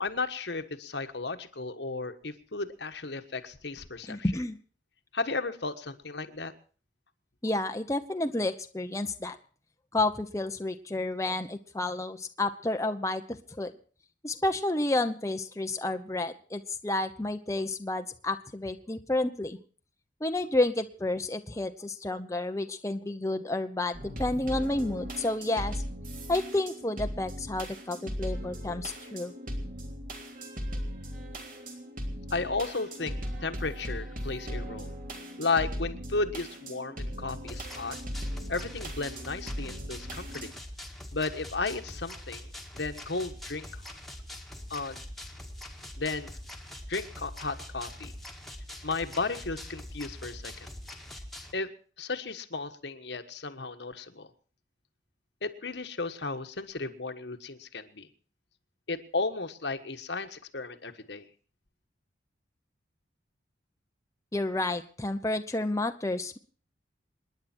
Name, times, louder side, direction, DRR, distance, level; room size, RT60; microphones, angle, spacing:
voice 1, 0.0-4.3 5.1-6.5 32.3-34.9 35.4-38.0 38.5-40.5 41.1-42.5 42.7-43.8 44.7-45.0 46.0-46.3 46.9-48.1 48.8-50.7 51.5-51.7 52.0-54.3 55.4-58.1 58.9-61.3, left 3 dB, 65° left, 8 dB, 1.4 m, -34 dB
voice 2, 4.1-4.6 7.4-9.4 9.9-13.7 14.2-19.6 20.2-25.8 26.3-29.3 64.3-66.4, left 2 dB, 15° left, 6 dB, 0.9 m, -30 dB
sound 1, 23.9-40.5, equal, 45° right, 3.4 m, -38 dB
sound 2, 37.5-51.5, left 1 dB, ahead, 1.8 m, -43 dB
27.5 x 10.5 x 4.4 m, 0.41 s
head